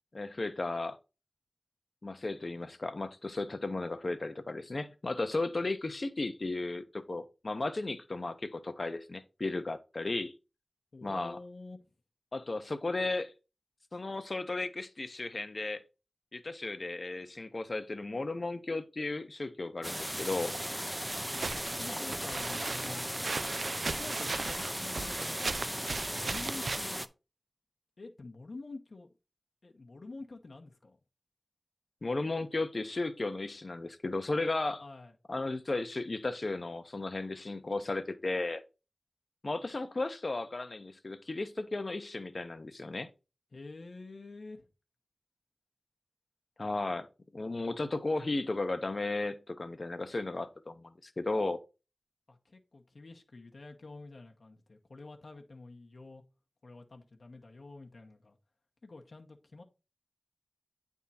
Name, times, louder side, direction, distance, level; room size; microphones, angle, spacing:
voice 1, 0.1-1.0 2.0-10.3 11.0-11.4 12.3-13.3 13.9-15.8 16.3-20.5 32.0-34.8 35.3-38.6 39.4-43.1 46.6-47.1 47.3-51.6, left 2 dB, 55° left, 0.7 m, -35 dB
voice 2, 10.9-11.8 21.3-27.1 28.0-29.1 29.6-31.0 34.7-35.1 43.5-44.7 52.3-56.2 56.6-58.4 58.8-59.6, left 3 dB, 75° left, 0.9 m, -48 dB
sound 1, 19.8-27.1, equal, 5° right, 0.4 m, -37 dB
sound 2, 21.1-26.8, right 3 dB, 85° right, 0.3 m, -38 dB
8.6 x 3.6 x 4.1 m
wide cardioid pair, 75°, 0 cm